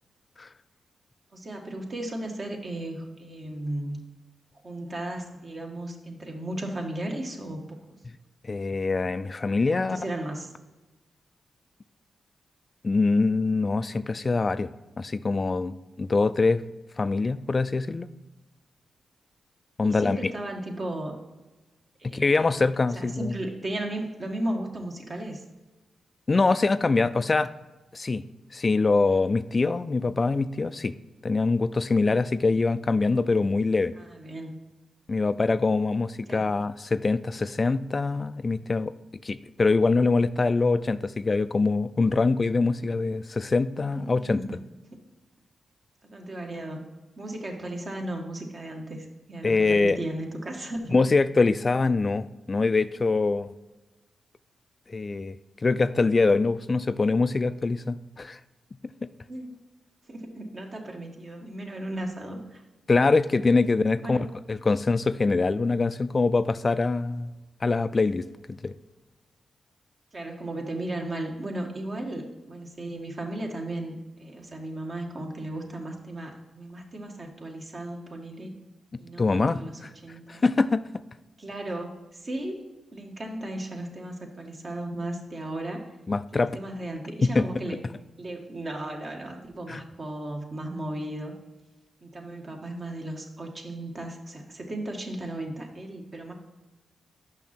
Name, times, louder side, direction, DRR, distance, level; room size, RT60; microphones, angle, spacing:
voice 1, 1.3-4.0 4.6-8.0 9.6-10.5 19.8-21.2 22.0-22.6 22.9-25.4 33.9-34.6 36.3-36.5 43.9-44.6 44.9-45.0 46.1-46.8 47.2-50.9 59.3-59.6 60.1-62.6 64.0-64.4 70.1-78.6 79.0-80.4 81.4-85.8 86.3-87.8 88.2-91.3 92.0-96.3, right 1 dB, 45° right, 2 dB, 1.5 m, -35 dB
voice 2, 8.4-10.0 12.8-14.7 15.0-16.6 17.0-18.1 19.8-20.3 22.0-23.3 26.3-27.5 27.9-28.2 28.5-30.9 31.2-33.9 35.1-38.9 39.2-44.4 49.4-50.0 50.9-53.5 54.9-55.4 55.6-58.4 59.0-59.1 62.9-64.2 64.5-67.3 67.6-68.3 68.6-68.7 79.2-79.9 80.3-80.8 86.1-86.6 87.2-87.4 89.7-89.8, left 3 dB, 40° left, 13 dB, 0.3 m, -24 dB
5.9 x 5.8 x 4.3 m, 1.1 s
cardioid pair, 55°, 0 cm